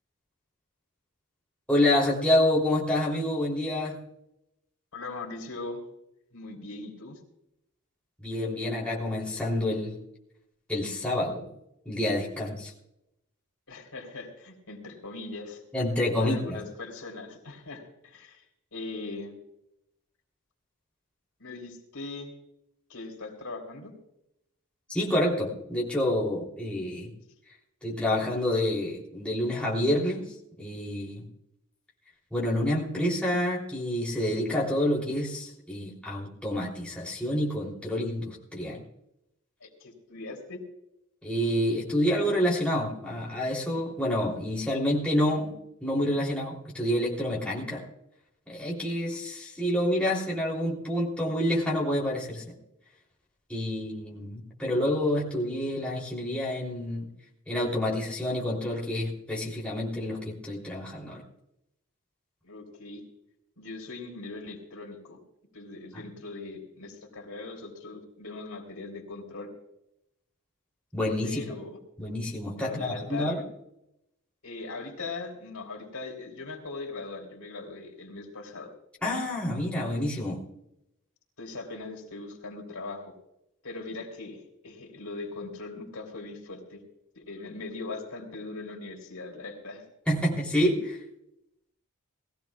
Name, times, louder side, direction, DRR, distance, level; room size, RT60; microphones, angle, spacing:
voice 1, 1.7-4.0 8.2-9.9 10.7-11.5 11.8-12.7 15.7-16.6 24.9-27.1 27.8-30.2 30.6-31.2 32.3-38.8 41.2-45.5 45.8-47.8 48.5-52.4 53.5-57.1 57.5-61.2 65.9-66.0 70.9-71.5 72.0-73.4 79.0-80.4 90.1-91.0, left 1 dB, 5° left, -5 dB, 3.4 m, -28 dB
voice 2, 4.9-5.8 6.3-7.2 13.7-15.6 16.2-18.4 18.7-19.3 21.4-22.3 22.9-23.9 39.6-40.6 62.4-63.0 63.6-65.2 65.5-69.5 71.2-71.8 72.6-73.3 74.4-78.7 81.4-83.1 83.6-86.8 87.2-89.8, left 3 dB, 80° left, 1 dB, 3.7 m, -40 dB
21.5 x 15.0 x 2.4 m, 0.83 s
head